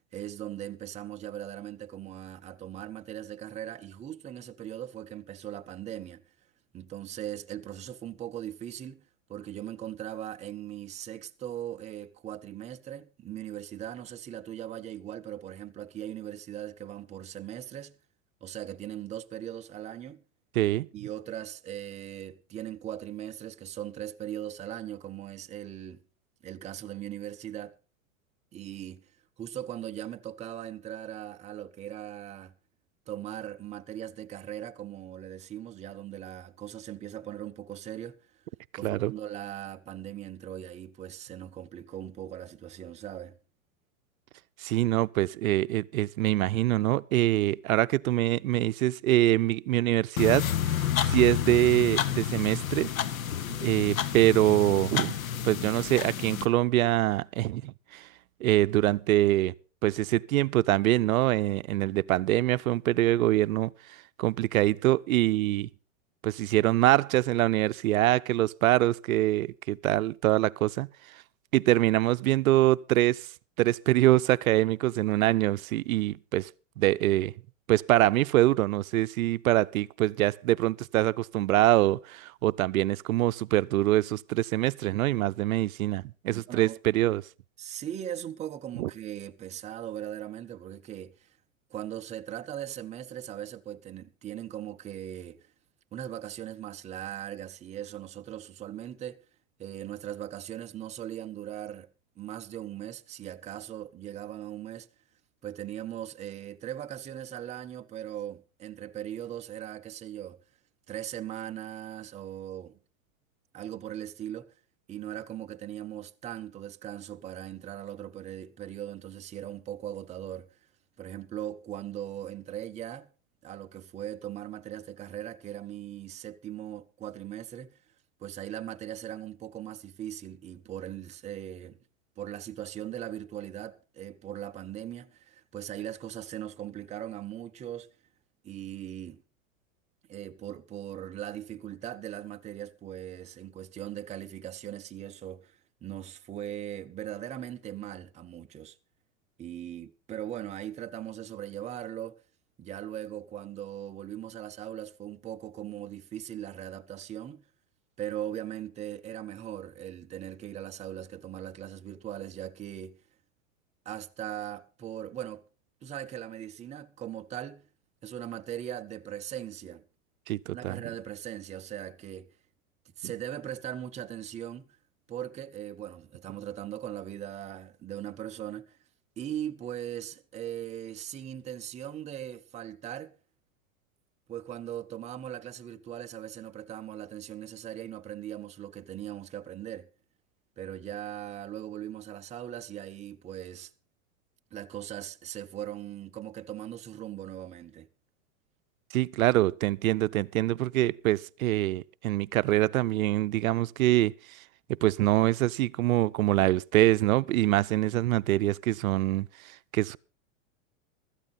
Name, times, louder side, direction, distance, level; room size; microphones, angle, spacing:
voice 1, 0.1-6.2 6.7-18.0 18.4-20.2 20.9-26.0 26.4-27.8 28.5-29.1 29.4-32.5 33.1-38.4 38.8-43.4 86.3-86.8 87.6-91.4 91.7-95.5 95.9-99.2 99.6-101.9 102.2-104.9 105.4-110.4 110.9-112.8 113.5-114.5 114.9-120.5 121.0-123.1 123.4-127.8 128.2-131.8 132.2-137.9 138.4-139.2 140.1-148.8 149.4-152.2 152.6-157.4 158.0-163.0 163.9-165.4 165.8-167.7 168.0-169.8 170.5-172.3 173.0-174.8 175.1-178.8 179.2-183.1 184.3-189.9 190.6-193.7 194.5-197.9, right 11 dB, 15° right, 0.6 m, -39 dB
voice 2, 20.6-20.9 38.8-39.1 44.6-52.9 53.6-55.1 55.4-58.1 58.4-59.5 59.8-63.7 64.2-65.7 66.2-70.9 71.5-73.3 73.6-76.5 76.8-77.3 77.7-87.2 88.8-88.9 170.3-170.8 173.0-173.1 198.9-204.1 204.8-210.0, right 16 dB, 85° right, 0.6 m, -24 dB
sound 1, 50.2-56.4, left 9 dB, 85° left, 1.2 m, -30 dB
16.0 x 13.0 x 4.0 m
hypercardioid pair, 130°, 40 cm